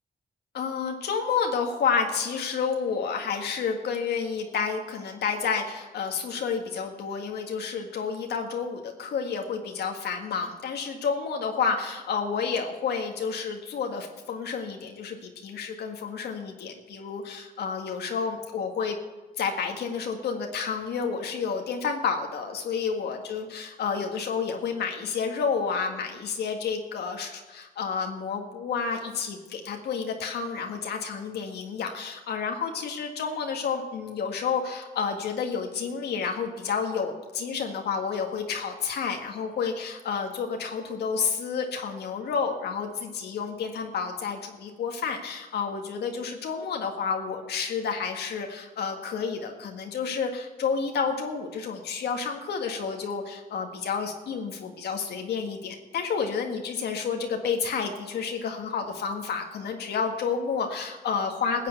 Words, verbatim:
呃，周末的话，其实我还是更愿意待可能待在，呃，宿舍里比较多。因为就是周一到周五的课业会比较繁忙，但是周末的话，呃，我也会就是做得丰盛一点，就是比平时更丰盛一点。比如，呃，有时候我会在白天的时候炖个汤，因为我是有电饭煲的，所以我就呃，有的时候也会买一些肉啊，买一些这个蔬呃，蘑菇啊，一起给它炖一个汤，然后加强一点营养。呃，然后其实周末的时候，嗯，有时候，呃，觉得有精力，然后比较有精神的话，我也会炒菜，然后会，呃，做个炒土豆丝、炒牛肉，然后自己用电饭煲再煮一锅饭。啊，我觉得就是周末的话，我吃的还是，呃，可以的，可能就是周一到周五这种需要上课的时候就，呃，比较应付，比较随便一点。但是我觉得你之前说这个备菜的确是一个很好的方法，可能只要周末，呃，花个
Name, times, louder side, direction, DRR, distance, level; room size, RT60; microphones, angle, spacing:
voice 1, 0.5-19.0 19.4-61.7, left 6 dB, 75° left, 3 dB, 1.7 m, -30 dB
14.5 x 7.6 x 8.2 m, 1.2 s
cardioid pair, 70°, 17 cm